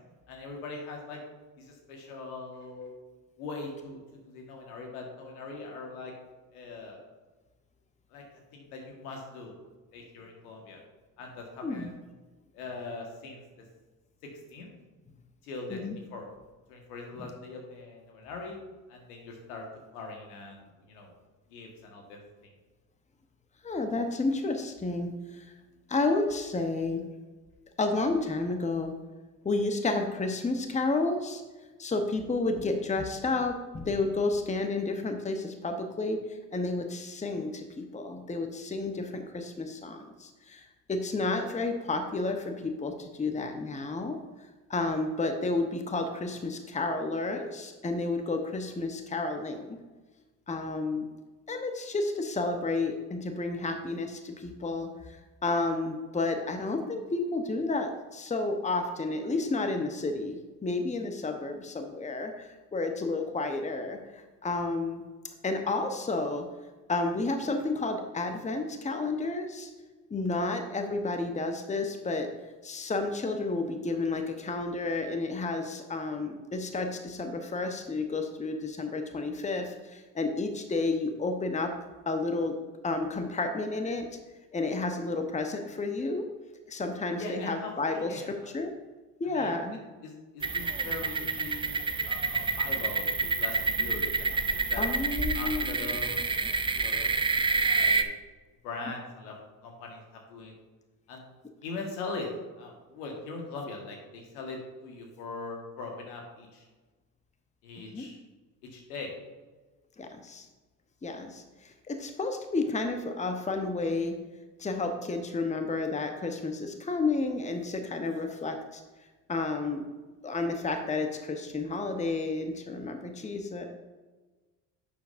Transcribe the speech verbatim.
and everybody has like this special way to to do the novenary, but novenary are like uh, like a thing that you must do uh, here in Colombia, and that happened uh, since the sixteenth till the Mhm. twenty-fourth. twenty-fourth is the last day of the novenary, and then you start to clearing and you know gifts and all that thing. Oh, that's interesting. I would say a long time ago, we used to have Christmas carols. So people would get dressed up, they would go stand in different places publicly, and they would sing to people. They would sing different Christmas songs. It's not very popular for people to do that now, um, but they would be called Christmas carolers, and they would go Christmas caroling. Um, and it's just to celebrate and to bring happiness to people. Um, but I don't think people do that so often, at least not in the city. Maybe in the suburbs somewhere where it's a little quieter. Um, and also, um, we have something called Advent calendars. Not everybody does this, but some children will be given like a calendar, and it has um, it starts December first and it goes through December twenty-fifth, and each day you open up a little um, compartment in it, and it has a little present for you. Sometimes Yeah, they yeah, have Bible I have scripture. I mean, Yeah. it, it's, it's been very big uh, Bible these last few years, and I think that uh, a lot Um, of a lot of uh, brands, a lot of companies have doing and even sell it. Uh, well, here in Colombia, like they sell it to you for for open up each each each day. yes. Yes. It's supposed to be kind of a fun way to help kids remember that Christmas is coming and to kind of reflect um, on the fact that it's Christian holiday and to remember Jesus.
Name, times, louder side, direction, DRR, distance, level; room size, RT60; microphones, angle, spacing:
voice 1, 0.3-1.2 1.6-2.9 3.4-6.1 6.5-7.0 8.1-8.2 8.5-9.6 9.9-10.8 11.2-12.0 12.5-13.4 14.5-14.7 15.4-16.2 16.7-18.6 18.9-19.6 19.9-21.1 21.5-22.2 87.2-88.5 89.2-89.5 90.0-94.8 95.3-96.1 96.7-97.1 97.6-98.1 98.6-99.3 99.6-100.5 101.1-101.3 101.6-102.3 102.6-106.6 107.6-108.2 108.7-109.1, left 3 dB, 80° left, 1 dB, 1.7 m, -41 dB
voice 2, 23.6-25.5 25.9-27.1 27.8-28.9 29.4-31.4 31.8-36.2 36.5-44.2 44.7-49.8 50.5-51.1 51.5-65.0 65.4-66.5 66.9-69.7 70.1-72.3 72.6-81.7 82.1-82.5 82.8-84.1 84.5-86.3 86.7-88.7 89.2-89.8 94.8-95.8 107.8-108.1 110.0-110.4 111.0-114.2 114.6-118.8 119.3-119.8 120.2-123.7, left 3 dB, 15° left, 6 dB, 0.9 m, -31 dB
sound 1, 90.4-98.0, right 3 dB, 10° right, 0.4 m, -28 dB
10.0 x 7.0 x 2.6 m, 1.3 s
hypercardioid pair, 55°, 45 cm